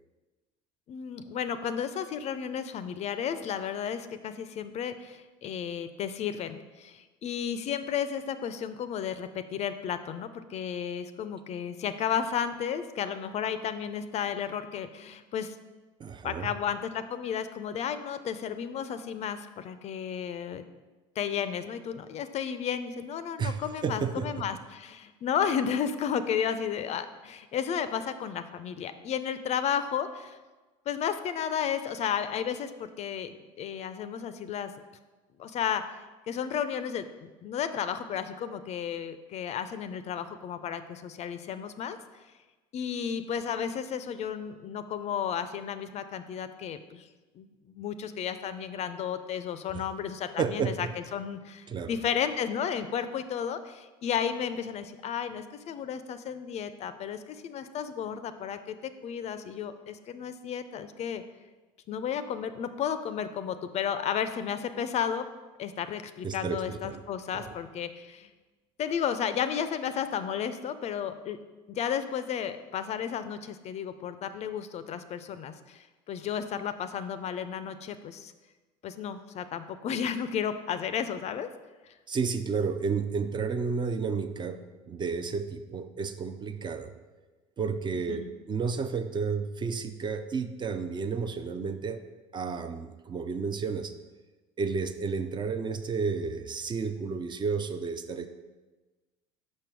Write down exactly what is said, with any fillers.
Mm, bueno, cuando es así reuniones familiares, la verdad es que casi siempre, eh, te sirven. Y siempre es esta cuestión como de repetir el plato, ¿no? Porque es como que si acabas antes, que a lo mejor ahí también está el error que, pues, Ajá. acabó antes la comida, es como de: "Ay, no, te servimos así más para que te llenes", ¿no? Y tú: "No, ya estoy bien". Y dice: "No, no, no, come más, come más", ¿no? Entonces, como que yo así de, ah, eso me pasa con la familia. Y en el trabajo, pues, más que nada es, o sea, hay veces porque, eh, hacemos así las o sea, que son reuniones de no de trabajo, pero así como que que hacen en el trabajo como para que socialicemos más. Y, pues, a veces eso yo no como así en la misma cantidad que, pues, muchos que ya están bien grandotes o son hombres, o sea, también, o sea, que son Claro. diferentes, ¿no? En cuerpo y todo. Y ahí me empiezan a decir: "Ay, no, es que seguro estás en dieta, pero es que si no estás gorda, ¿para qué te cuidas?". Y yo: "Es que no es dieta, es que, pues, no voy a comer, no puedo comer como tú". Pero, a ver, se me hace pesado estarle Estar explicando estas explicando, cosas claro. porque, te digo, o sea, ya a mí ya se me hace hasta molesto, pero, l ya después de pasar esas noches que digo, por darle gusto a otras personas, pues, yo estarla pasando mal en la noche, pues pues no, o sea, tampoco ya no quiero hacer eso, ¿sabes? Sí, sí, claro. En entrar en una dinámica de ese tipo es complicado, porque Ujú. nos afecta física y también emocionalmente, am, como bien mencionas, el es el entrar en este círculo vicioso de estar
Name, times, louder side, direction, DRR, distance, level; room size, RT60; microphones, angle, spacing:
voice 1, 0.9-15.6 16.2-20.6 21.2-30.4 30.9-34.7 35.4-35.8 36.3-42.0 42.7-47.1 47.3-61.2 61.9-65.3 65.6-68.3 68.8-71.4 71.7-78.3 78.8-81.5 81.8-81.9 88.1-88.3, left 8 dB, 45° left, 11 dB, 0.5 m, -33 dB
voice 2, 16.0-16.5 23.4-24.3 49.7-49.8 50.4-50.9 51.7-51.9 66.2-67.0 67.3-67.5 82.1-84.6 84.9-86.9 87.6-92.0 92.3-93.9 94.6-98.3, right 5 dB, 30° right, 8 dB, 0.5 m, -31 dB
5.5 x 5.2 x 4.6 m, 1.2 s
hypercardioid pair, 85°, 16 cm